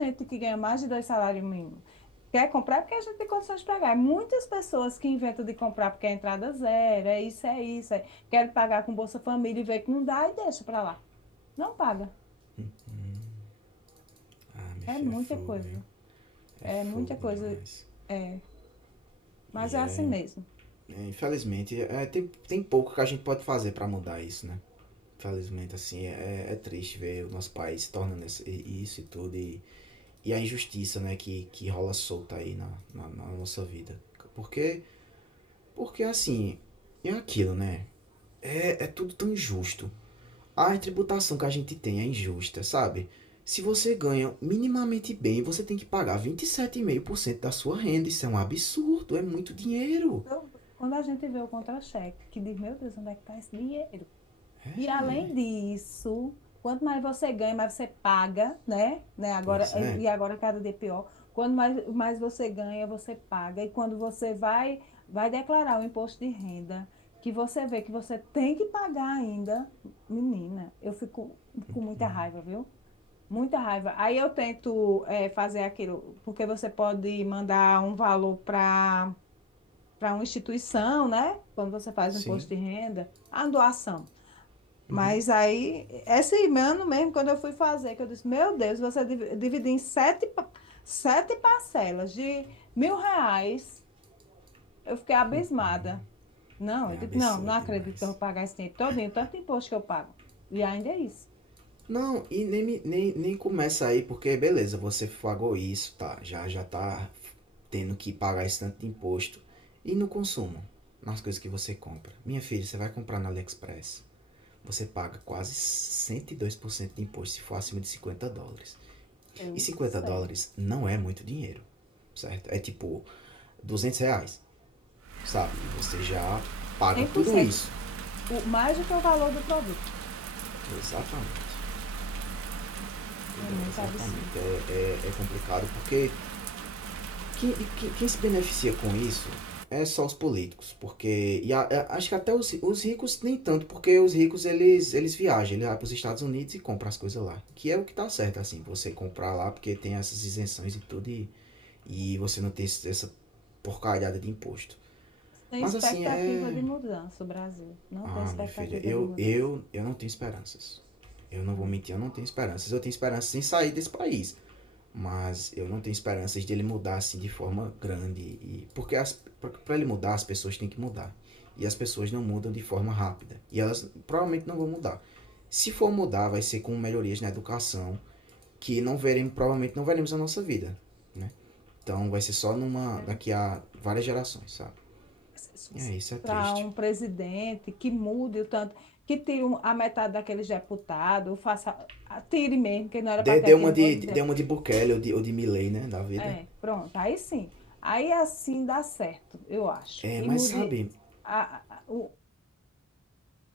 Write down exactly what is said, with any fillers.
gente que ganha mais de dois salários mínimos quer comprar porque a gente tem condições de pagar. Muitas pessoas que inventam de comprar porque é entrada zero, é isso, é isso, é... quero pagar com Bolsa Família e ver que não dá e deixa para lá. Não paga. Uhum. Ah, é muita fogo, coisa. É, é muita coisa. Demais. É. Mas e é assim é... mesmo. É, infelizmente, é, tem, tem pouco que a gente pode fazer para mudar isso, né? Infelizmente, assim, é, é triste ver o nosso país se tornando isso e tudo. E, e a injustiça, né, que, que rola solta aí na, na, na nossa vida. Porque, porque assim, é aquilo, né? É, é tudo tão injusto. A tributação que a gente tem é injusta, sabe? Se você ganha minimamente bem, você tem que pagar vinte e sete vírgula cinco por cento da sua renda. Isso é um absurdo, é muito dinheiro. Quando a gente vê o contra-cheque, que diz, meu Deus, onde é que está esse dinheiro? É. E além disso, quanto mais você ganha, mais você paga, né? né? Agora, é. E agora cada dia pior. Quanto mais, mais você ganha, você paga. E quando você vai, vai declarar o imposto de renda, que você vê que você tem que pagar ainda, menina, eu fico com muita raiva, viu? Muita raiva. Aí eu tento é, fazer aquilo, porque você pode mandar um valor para para uma instituição, né? Quando você faz um Sim. imposto de renda, a doação. Uhum. Mas aí, esse ano mesmo, quando eu fui fazer, que eu disse, meu Deus, você dividir em sete, sete parcelas de mil reais, eu fiquei abismada. Não, é eu digo, não, não acredito demais. Que eu vou pagar esse dinheiro todinho, tanto imposto que eu pago. E ainda é isso. Não, e nem, nem, nem começa aí, porque beleza, você pagou isso, tá, já, já tá tendo que pagar esse tanto de imposto. E no consumo, nas coisas que você compra. Minha filha, você vai comprar na AliExpress, você paga quase cento e dois por cento de imposto se for acima de cinquenta dólares. Eu e cinquenta dólares não é muito dinheiro, certo? É tipo duzentos reais, sabe? Você já paga tudo isso. O, mais do que o valor do produto. Exatamente. Exatamente. É, é, é complicado porque quem, quem, quem se beneficia com isso é só os políticos, porque e a, a, acho que até os, os ricos nem tanto, porque os ricos eles, eles viajam, eles vão para os Estados Unidos e compram as coisas lá, que é o que tá certo, assim, você comprar lá porque tem essas isenções e tudo e, e você não tem essa porcalhada de imposto. Tem Mas, expectativa assim, é... de mudança o Brasil, não ah, tem expectativa filha, eu, de eu, eu não tenho esperanças, eu não vou mentir, eu não tenho esperanças, eu tenho esperanças em sair desse país, mas eu não tenho esperanças de ele mudar assim de forma grande, e, porque para ele mudar as pessoas têm que mudar, e as pessoas não mudam de forma rápida, e elas provavelmente não vão mudar. Se for mudar, vai ser com melhorias na educação, que não veremos, provavelmente não veremos na nossa vida, né? Então vai ser só numa, daqui a várias gerações, sabe? É, isso é para um presidente que mude o tanto, que tire a metade daqueles deputados, faça, tire mesmo, que não era para ter. Deu uma de, deu uma de Bukele ou de, ou de Milei, né, da vida. É, pronto, aí sim. Aí assim dá certo, eu acho. É, e mas sabe... A, a, o,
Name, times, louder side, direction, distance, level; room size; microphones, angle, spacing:
voice 1, 0.0-1.8 2.3-11.0 11.6-12.1 14.9-15.8 16.6-17.6 18.1-18.4 19.5-20.3 50.3-50.4 50.8-54.1 54.8-56.3 56.6-61.0 61.4-66.9 67.2-72.7 73.3-79.1 80.0-83.0 83.3-84.1 84.9-93.7 94.9-96.0 96.6-100.1 100.5-101.1 119.4-119.6 120.0-120.3 127.0-127.5 128.3-129.8 133.4-134.3 155.5-159.3 161.5-161.8 183.0-183.2 185.5-185.7 186.2-194.2 196.2-197.5 197.8-199.2 199.5-200.7 201.2-202.1, left 3 dB, 25° left, 0.3 m, -29 dB
voice 2, 12.6-13.3 14.5-15.8 16.7-17.8 19.6-20.2 20.9-24.6 25.2-29.6 30.2-33.8 34.4-34.8 35.8-36.5 37.0-37.8 38.4-39.9 40.6-43.0 43.5-50.2 54.6-55.3 59.5-60.0 71.7-72.2 82.1-82.5 84.9-85.2 95.3-95.9 96.8-97.9 98.8-99.0 101.9-107.1 107.7-109.3 109.8-110.6 111.0-112.0 112.3-113.4 113.7-114.0 114.6-118.7 119.4-121.5 122.2-123.2 123.6-124.4 125.2-126.5 126.8-127.7 130.7-131.6 133.4-136.3 137.4-139.4 139.7-151.3 151.9-153.1 153.6-154.6 155.6-156.7 158.0-160.8 161.3-164.3 164.9-169.1 169.4-171.1 171.6-173.2 173.5-175.0 175.5-178.0 178.6-180.7 181.1-181.3 181.9-184.7 185.7-186.5 193.2-196.4 200.0-200.9, right 1 dB, 25° right, 0.7 m, -30 dB
Bird vocalization bird call bird song / Rain, 125.0-139.6, right 4 dB, 70° right, 0.4 m, -37 dB
4.3 x 2.2 x 3.5 m
head